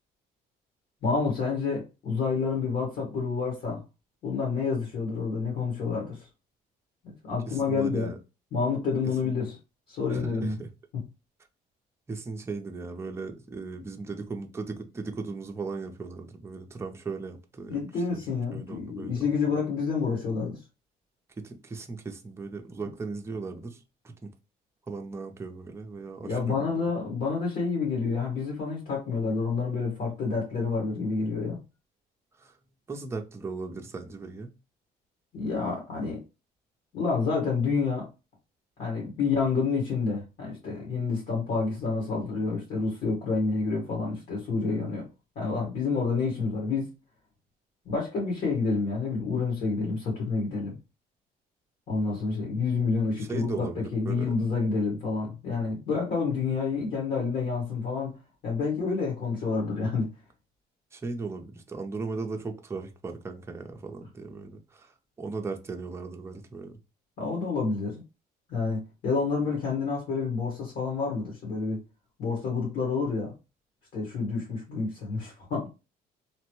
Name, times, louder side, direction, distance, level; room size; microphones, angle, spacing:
voice 1, 1.0-3.8 4.2-6.2 7.0-8.1 8.5-9.5 9.9-10.6 10.9-11.0 17.7-20.6 26.2-31.6 35.3-36.2 36.9-38.1 38.8-45.1 45.3-46.9 47.8-50.7 51.9-58.2 58.4-60.1 67.2-68.0 68.5-71.8 72.2-73.3 73.9-75.7, left 4 dB, 55° left, 1.5 m, -28 dB
voice 2, 7.5-8.2 9.2-9.3 10.1-10.7 12.1-17.8 18.1-18.2 18.5-19.3 21.4-23.8 24.2-24.3 24.9-26.9 32.3-32.6 32.9-34.5 53.2-54.3 60.9-64.9 65.2-66.8, right 4 dB, 15° right, 0.5 m, -37 dB
3.1 x 2.1 x 3.0 m
cardioid pair, 110°, 17 cm